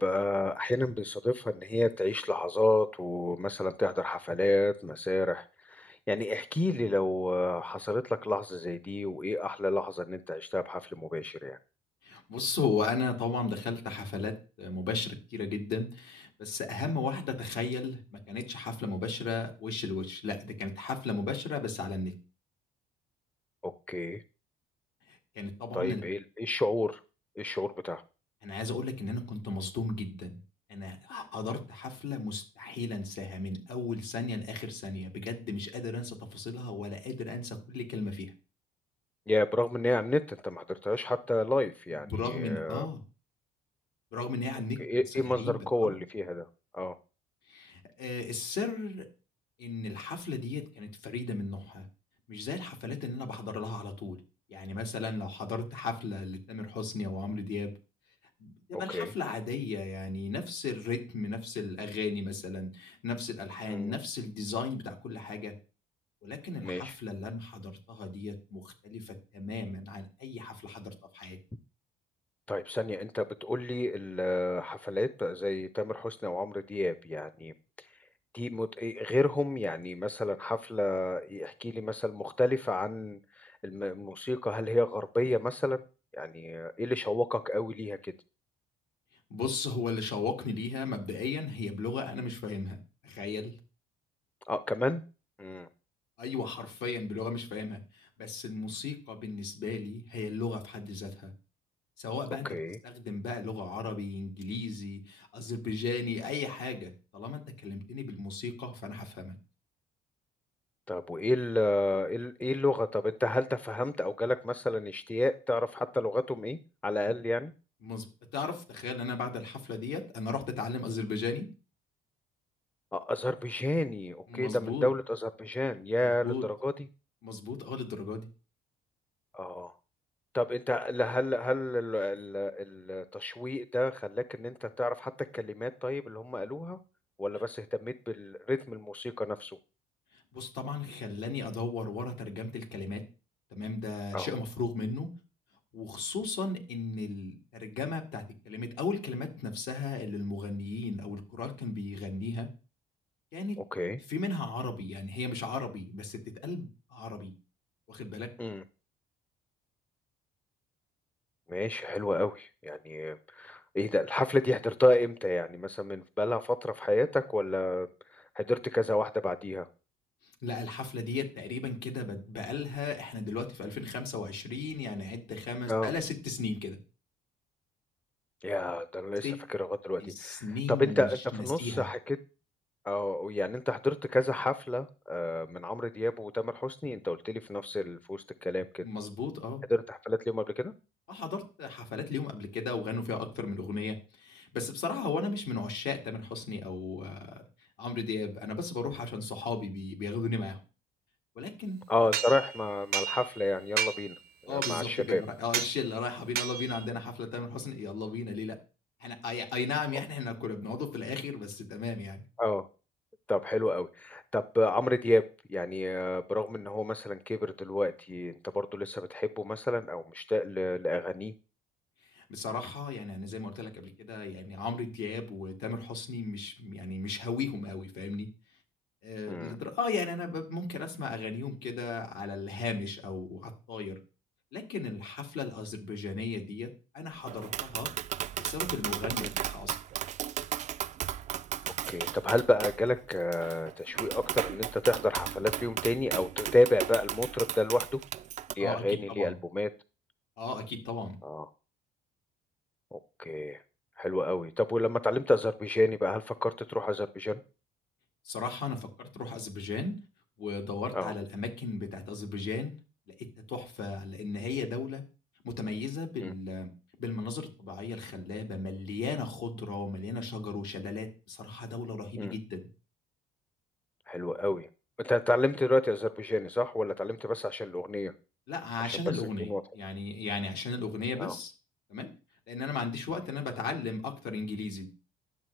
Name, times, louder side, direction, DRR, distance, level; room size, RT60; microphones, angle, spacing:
voice 1, 0.0-11.6 23.6-24.2 25.7-27.0 27.4-28.0 39.3-42.9 44.8-46.5 46.7-47.0 58.7-59.1 63.7-63.9 66.6-66.9 72.5-77.5 78.3-85.8 86.1-88.1 94.5-95.0 95.4-95.7 102.4-102.8 110.9-117.5 122.9-126.7 129.3-129.7 130.3-136.8 137.2-139.6 144.1-144.3 153.7-154.0 158.4-158.6 161.5-167.9 168.1-169.7 175.7-175.9 178.4-182.2 182.8-188.8 189.7-190.7 201.9-204.2 204.4-205.2 212.4-212.7 213.3-215.2 215.5-221.3 229.3-229.6 239.2-239.3 241.9-248.0 248.5-249.7 251.2-251.5 252.9-253.6 254.0-257.4 260.9-261.1 266.2-266.3 272.1-272.3 274.1-274.7 275.0-278.1 278.8-278.9 279.4-279.6 281.2-281.3, left 1 dB, 10° left, 13 dB, 0.6 m, -30 dB
voice 2, 12.0-22.1 25.1-26.0 28.4-30.4 30.7-38.3 42.0-43.0 44.1-46.0 47.5-49.1 49.6-51.9 52.3-54.2 54.5-57.7 58.4-65.5 66.2-71.4 89.3-93.5 96.2-101.3 102.0-102.5 102.8-109.3 117.8-121.5 124.3-124.9 126.0-126.4 127.2-128.3 140.3-143.0 143.5-145.1 145.7-152.5 153.3-153.6 154.1-157.3 157.9-158.3 170.4-176.8 179.2-179.4 180.0-181.9 188.8-189.6 191.1-197.4 197.8-200.6 201.4-201.8 204.5-208.6 209.0-212.2 222.1-228.3 229.0-234.0 234.5-237.9 238.4-239.8 248.6-249.4 250.4-251.2 258.2-260.0 260.4-262.7 263.1-265.0 265.4-266.7 267.0-272.6 278.5-281.5 281.9-282.1 282.5-284.9, left 4 dB, 80° left, 2 dB, 2.1 m, -36 dB
sound 1, 202.1-203.4 203.8-204.2 204.6-205.0 205.5-205.8 206.3-206.9, right 9 dB, 65° right, 0.7 m, -32 dB
Tap, 237.3-248.5, right 10 dB, 45° right, 0.4 m, -35 dB
11.0 x 6.9 x 3.3 m, 0.33 s
cardioid pair, 110°, 17 cm